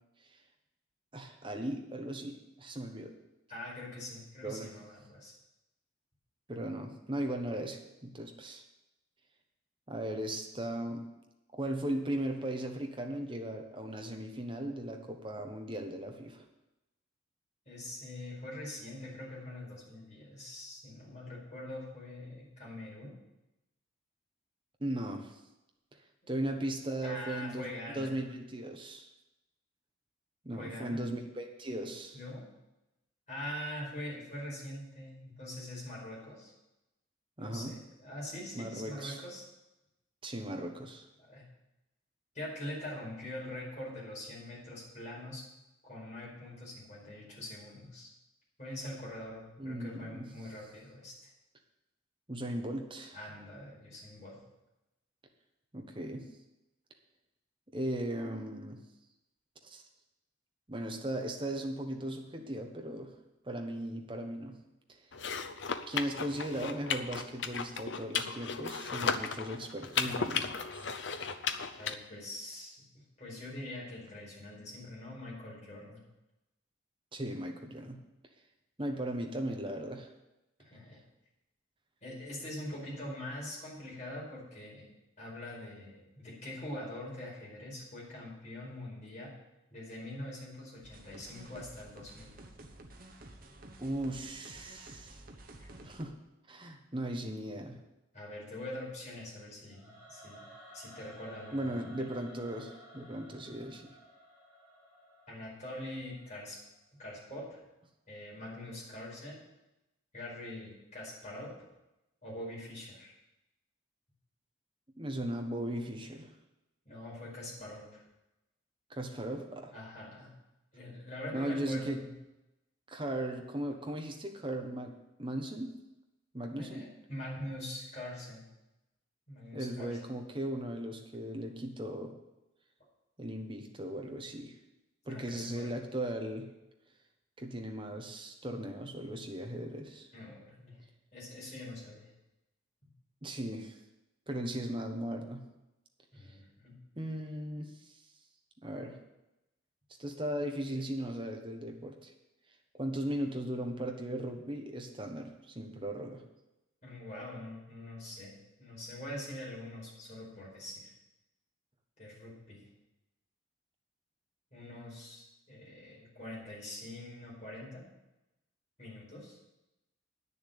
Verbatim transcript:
Ali, algo así, se me olvidó. Ah, creo que sí, creo que Pero sí, bueno, no, algo así. pero no, no, igual no era ese. Entonces, pues, a ver, esta, ¿cuál fue el primer país africano en llegar a una semifinal de la Copa Mundial de la FIFA? Ese fue reciente, creo que fue en el dos mil diez. Si no mal recuerdo, fue Camerún. No, te doy una pista, fue en Ah, fue dos- Ghana. 2022. Fue No, fue en dos Ghana. mil veintidós. ¿Yo? Ah, fue, fue reciente. Entonces es Marruecos. No Ajá, sé. Ah, sí, sí, es Marruecos. Marruecos. Sí, Marruecos. A ver. ¿Qué atleta rompió el récord de los cien metros planos con nueve punto cincuenta y ocho segundos? Pues el corredor, creo que fue Mm, muy rápido este. Usain Bolt. Anda, Usain Bolt. Ok. Em, bueno, esta, esta es un poquito subjetiva, pero para mí, para mí no. ¿Quién es considerado el mejor basquetbolista de todos los tiempos? Según muchos expertos. A ver, pues, pues yo diría que el tradicional de siempre, ¿no? Michael Jordan. Sí, Michael Jordan. No, y para mí también, la verdad. E- Este es un poquito más complicado porque habla de, de qué jugador de ajedrez fue campeón mundial desde mil novecientos ochenta y cinco hasta el dos mil. Ush. No hay sin idea. A ver, te voy a dar opciones a ver si, si, si te recuerda alguno. Bueno, de pronto, de pronto sí, sí. Anatoly Kars- Karspov, eh, Magnus Carlsen, Garry Kasparov o Bobby Fischer. Me suena Bobby Fischer. No, fue Kasparov. Kasparov. Ah. Ajá. Eh, La verdad no No, me yo sé acuerdo. que Carl, ¿cómo, cómo dijiste? Carl Mag- Manson, Eh, Magnuson. Magnus Carlsen. Magnus Él fue Carlsen. como que uno de los que le quitó el invicto o algo así. A Porque ese es el Kasparov. actual que tiene más torneos o algo así de ajedrez. Órale. Es- eso yo no sabía. Sí, pero en sí es más moderno. Ujú. Mm, a ver, esto está difícil si no sabes del deporte. ¿Cuántos minutos dura un partido de rugby estándar sin prórroga? Wow, no, no sé. No sé, voy a decir algunos solo por decir. De rugby. Unos eh, cuarenta y cinco, cuarenta minutos.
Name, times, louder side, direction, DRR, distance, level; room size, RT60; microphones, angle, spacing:
voice 1, 1.1-3.2 4.4-4.7 6.5-8.6 9.9-11.0 11.5-16.5 24.8-25.4 26.3-27.7 27.9-29.1 30.4-32.2 37.4-37.7 38.5-39.2 40.2-41.1 49.6-50.3 52.3-53.2 55.7-56.3 57.7-58.8 59.6-59.8 60.7-63.1 63.4-64.6 65.9-71.0 77.1-78.0 78.8-80.1 93.8-95.2 95.8-96.1 96.5-97.8 101.5-103.9 115.0-116.3 118.9-119.7 121.3-122.0 122.9-125.7 126.3-126.9 129.5-132.1 133.2-134.5 135.1-136.5 137.4-140.1 143.2-143.8 144.3-145.4 147.0-148.0 148.6-149.0 150.0-152.1 152.7-156.2, right 1 dB, 25° right, 3 dB, 1.2 m, -37 dB
voice 2, 3.5-5.3 17.7-23.1 27.0-28.1 30.5-31.0 32.1-32.4 33.3-36.5 37.4-39.4 41.3-41.4 42.3-45.4 45.8-48.1 48.6-51.3 53.1-54.4 71.8-72.8 73.2-76.0 80.6-81.0 82.0-84.9 85.2-89.3 89.7-92.3 95.6-95.7 98.1-100.4 100.7-102.0 105.3-106.6 107.0-107.6 108.1-109.4 110.1-111.5 112.2-113.1 116.9-118.0 119.7-120.3 120.7-122.1 126.6-128.4 129.3-130.0 135.1-135.7 140.1-140.9 141.1-142.1 146.1-146.8 156.8-160.9 162.0-162.7 164.5-167.8 168.8-169.4, left 1 dB, 35° left, -5 dB, 5.0 m, -44 dB
sound 1, 65.1-71.9, left 5 dB, 65° left, 0.6 m, -35 dB
sound 2, 90.8-96.0, right 1 dB, 45° right, 1.2 m, -52 dB
Singing / Musical instrument, 99.7-106.8, equal, 5° left, 5.5 m, -55 dB
9.6 x 6.9 x 8.7 m, 0.95 s
head